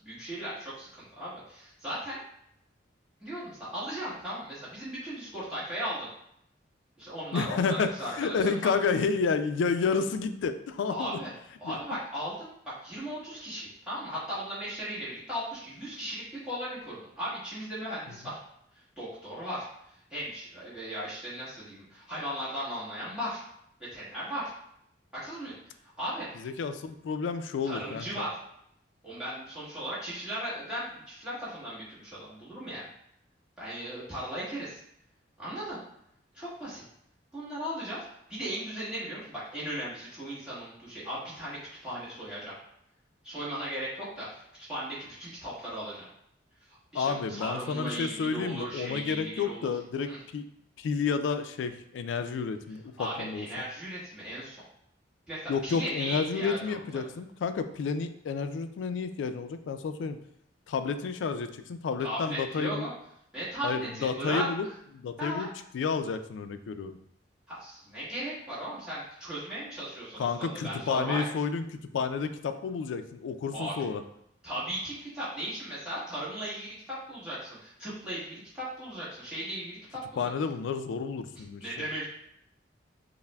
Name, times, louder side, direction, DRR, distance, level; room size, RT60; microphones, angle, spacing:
voice 1, 0.0-2.2 3.2-6.1 7.0-8.3 8.6-8.7 10.9-11.3 11.6-18.3 19.0-23.4 23.9-24.5 25.1-25.5 26.0-26.3 27.6-28.4 29.0-32.9 33.6-34.8 35.4-35.8 36.3-36.8 37.3-38.0 38.3-41.6 41.8-42.5 43.2-44.4 44.7-46.0 46.7-49.7 50.1-50.2 53.0-54.6 55.3-57.0 62.0-62.9 63.3-64.5 65.2-65.5 67.5-71.2 73.5-73.9 74.4-80.3 81.6-82.0, equal, 5° right, -11 dB, 1.2 m, -37 dB
voice 2, 7.3-11.2 11.6-11.8 26.4-28.3 46.9-50.5 50.8-53.5 55.5-60.2 60.7-62.9 63.6-64.7 64.9-65.5 65.7-66.9 70.2-71.6 71.9-74.0 80.2-81.6, left 5 dB, 80° left, 9 dB, 0.3 m, -30 dB
5.5 x 2.0 x 2.3 m, 0.72 s
head